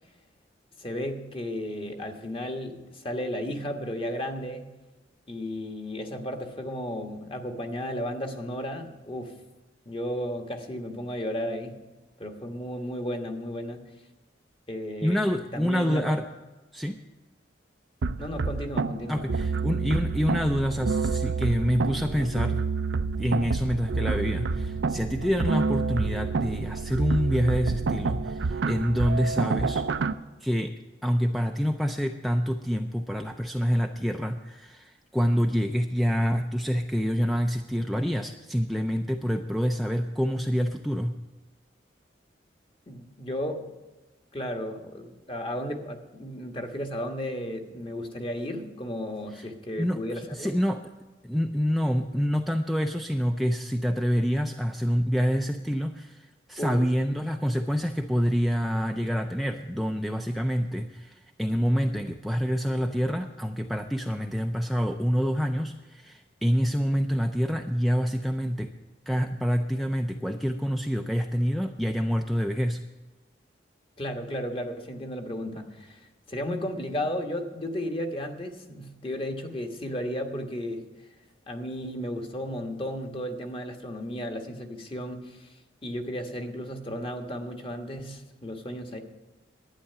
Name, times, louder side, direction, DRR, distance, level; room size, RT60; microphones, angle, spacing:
voice 1, 0.8-4.7 5.3-9.3 9.8-11.8 12.2-13.9 14.7-15.2 15.5-16.2 18.2-19.2 42.9-43.7 44.3-50.5 56.6-56.8 74.0-76.0 76.3-80.8 81.5-85.5 85.8-89.0, equal, 30° left, 4 dB, 1.3 m, -34 dB
voice 2, 15.0-16.3 16.7-17.0 19.1-22.6 23.2-29.8 30.4-30.7 31.0-41.1 49.3-49.5 49.8-50.8 51.2-68.7 69.1-72.8, equal, ahead, 5 dB, 0.4 m, -27 dB
sound 1, 18.0-30.1, right 4 dB, 90° right, 0.5 m, -28 dB
11.5 x 9.6 x 6.8 m, 1.2 s
head